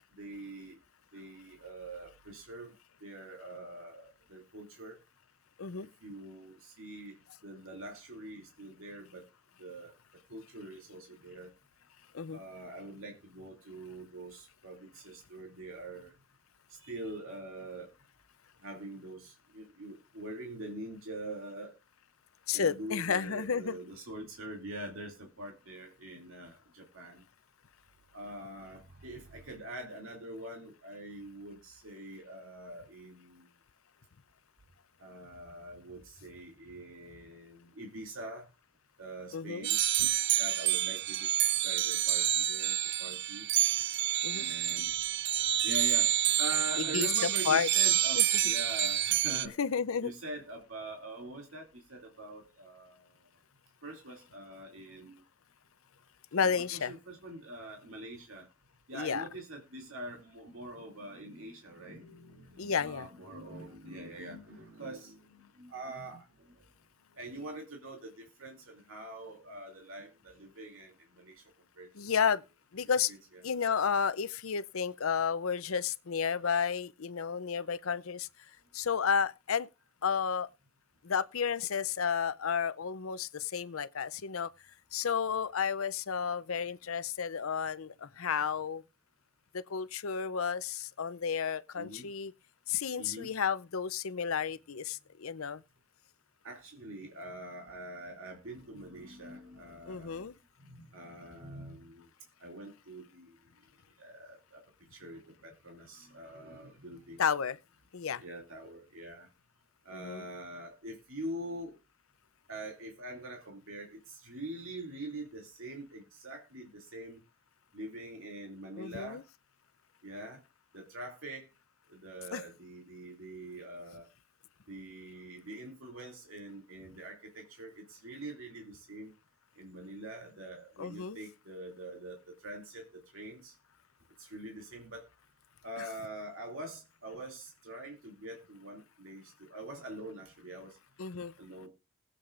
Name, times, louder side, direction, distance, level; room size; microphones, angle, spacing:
voice 1, 0.2-0.8 1.1-2.7 3.0-5.0 6.0-7.2 7.4-9.2 9.6-9.9 10.3-11.5 12.3-16.1 16.7-17.9 18.6-21.8 22.5-27.2 28.1-33.5 35.0-38.5 39.0-40.1 40.4-41.3 41.6-43.5 44.2-44.9 45.6-49.6 50.0-53.2 53.8-55.2 56.4-58.5 58.9-66.7 67.1-71.4 71.8-72.1 73.1-73.4 91.7-92.1 93.0-93.3 96.4-100.2 100.6-102.1 102.4-103.4 104.0-104.6 104.9-107.3 108.2-109.3 109.8-111.8 112.5-117.2 117.7-119.2 120.0-120.4 120.7-121.5 121.9-124.1 124.7-129.1 129.6-133.5 134.2-135.1 135.6-140.8 141.4-141.7, right 1 dB, 70° right, 2.6 m, -44 dB
voice 2, 22.5-23.8 39.3-39.7 44.2-44.5 46.8-47.1 47.4-47.7 49.6-50.1 56.3-56.9 58.9-59.2 62.6-63.1 72.0-72.4 72.7-73.1 73.4-78.3 78.7-79.7 80.0-80.5 81.0-84.5 84.9-88.8 89.5-92.3 92.7-95.6 99.9-100.3 107.2-107.6 107.9-108.2 109.9-110.2 118.8-119.2 122.3-122.4 130.8-131.2 141.0-141.3, left 6 dB, 75° left, 0.6 m, -32 dB
sound 1, 39.6-49.5, right 12 dB, 55° right, 0.6 m, -28 dB
20.5 x 8.4 x 2.5 m
head